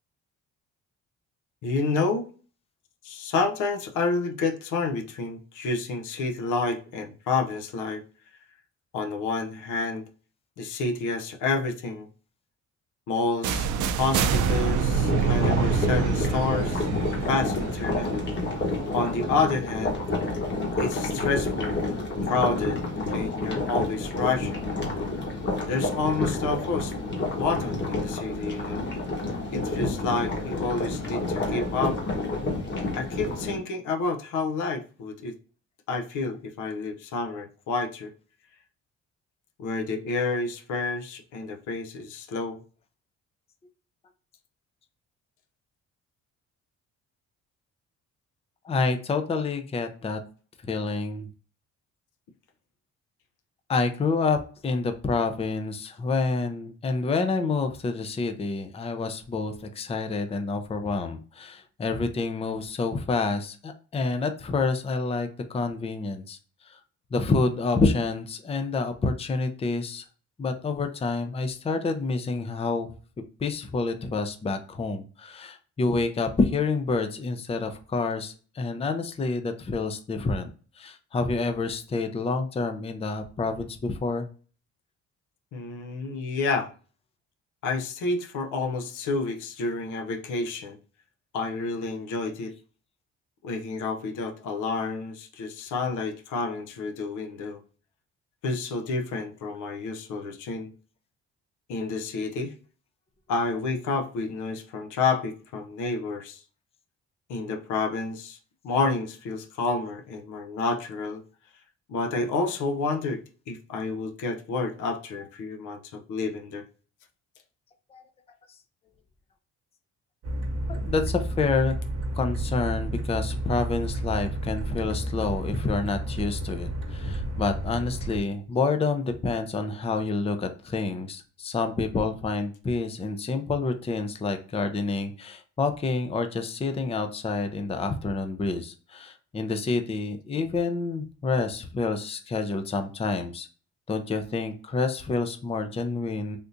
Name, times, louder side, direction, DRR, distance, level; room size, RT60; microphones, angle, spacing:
voice 1, 1.6-2.2 3.0-8.0 8.9-10.0 10.6-12.1 13.1-13.7 14.0-16.9 17.3-18.1 18.9-20.0 20.8-21.8 22.2-22.8 23.1-24.7 25.6-26.9 27.4-28.8 29.5-32.0 32.9-35.3 35.9-38.1 39.6-42.6 85.5-86.7 87.6-90.8 91.3-92.5 93.4-97.6 98.4-100.7 101.7-102.5 103.3-106.4 107.3-108.4 108.6-111.2 111.9-113.2 113.5-116.6, left 3 dB, 80° left, 4 dB, 0.7 m, -29 dB
sound 1, 13.4-19.3, right 6 dB, 75° right, 0.5 m, -26 dB
sound 2, 14.9-33.6, left 2 dB, 35° left, 1.2 m, -29 dB
voice 2, 48.6-50.2 50.6-51.3 53.7-54.4 54.6-66.4 66.7-66.8 67.1-70.0 70.4-72.9 73.4-80.5 80.8-84.3 117.9-118.0 120.7-121.7 122.2-143.5 143.9-146.4, left 3 dB, 20° left, 7 dB, 0.4 m, -28 dB
sound 3, 120.2-128.2, right 1 dB, 55° right, 1.0 m, -31 dB
3.5 x 2.7 x 2.5 m, 0.39 s
cardioid pair, 90°, 30 cm